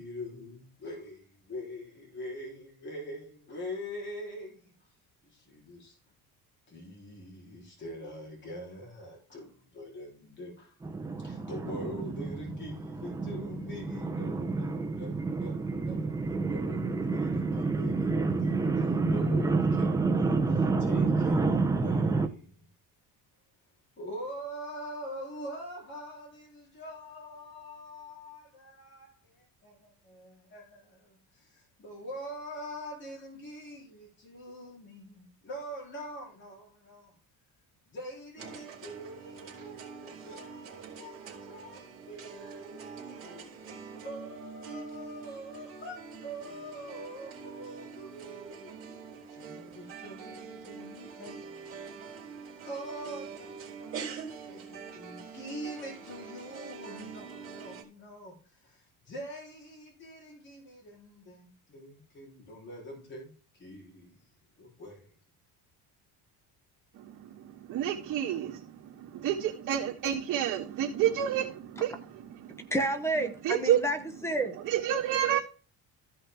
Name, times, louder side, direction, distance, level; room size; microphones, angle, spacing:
voice 1, 0.0-4.9 5.2-6.0 6.7-10.8 11.2-22.6 24.0-37.1 37.9-43.6 44.0-48.7 49.1-51.4 52.6-64.2 64.6-65.1, equal, 30° left, 4.2 m, -44 dB
sound 1, 10.8-22.3, right 3 dB, 10° right, 0.7 m, -29 dB
Cool Stringz, 38.4-57.8, right 5 dB, 35° right, 3.3 m, -45 dB
voice 2, 66.9-72.2 73.4-73.8 74.3-75.4, right 10 dB, 50° right, 2.8 m, -30 dB
voice 3, 72.7-74.0 74.2-74.5, right 1 dB, 5° left, 1.1 m, -29 dB
14.5 x 5.7 x 3.7 m
cardioid pair, 160°, 40 cm